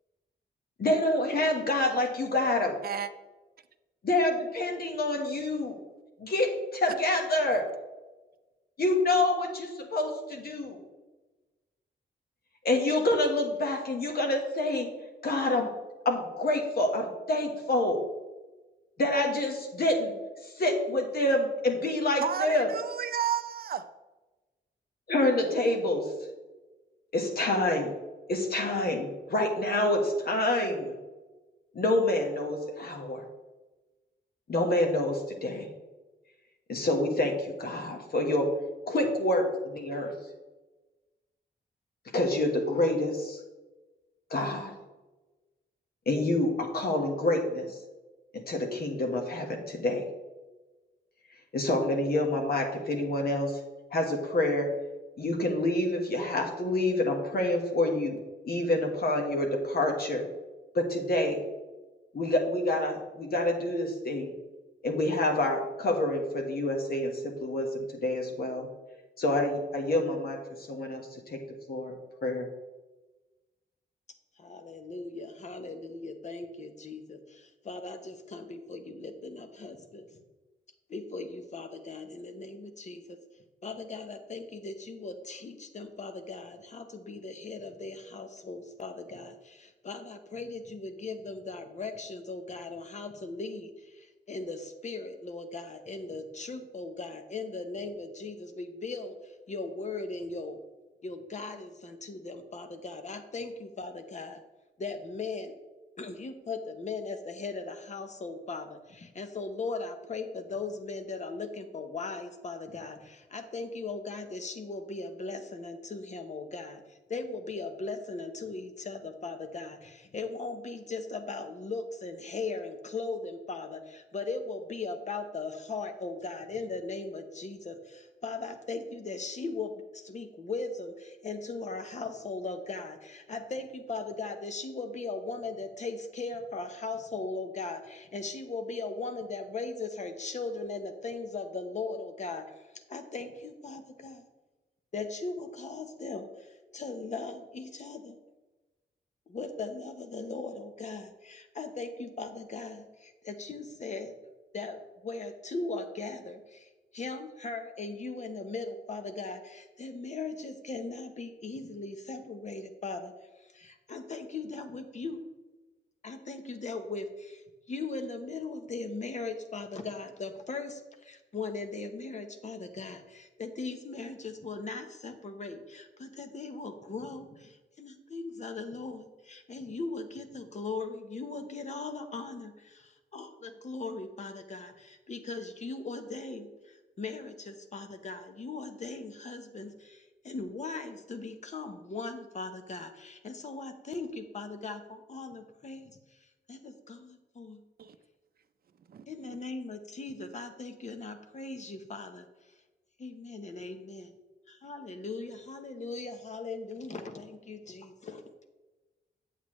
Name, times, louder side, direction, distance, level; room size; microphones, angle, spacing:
voice 1, 0.8-2.8 4.0-5.8 6.2-7.7 8.8-10.8 12.6-14.9 15.2-15.7 16.0-18.0 19.0-20.1 20.4-22.7 25.1-26.1 27.1-28.0 28.3-30.9 31.7-33.2 34.5-35.7 36.7-38.5 38.9-40.1 42.1-43.4 44.3-44.7 46.1-47.8 48.3-50.0 51.5-53.6 53.9-54.7 55.2-58.2 58.5-60.3 60.7-61.4 62.1-64.3 64.8-68.7 69.2-71.4 71.7-71.9 72.2-72.5, left 1 dB, 60° left, 1.4 m, -27 dB
voice 2, 22.2-23.8 197.8-197.9 198.9-199.0, right 9 dB, 55° right, 0.5 m, -31 dB
voice 3, 74.4-80.1 80.9-83.2 83.6-100.6 101.0-104.4 104.8-105.5 106.0-144.2 144.9-148.2 149.3-154.1 154.5-154.8 155.0-163.1 163.4-165.2 166.0-196.0 196.5-197.6 199.1-202.3 203.0-204.1 204.5-208.2, left 3 dB, 40° left, 0.9 m, -39 dB
8.3 x 8.1 x 3.1 m
wide cardioid pair, 135°, 18 cm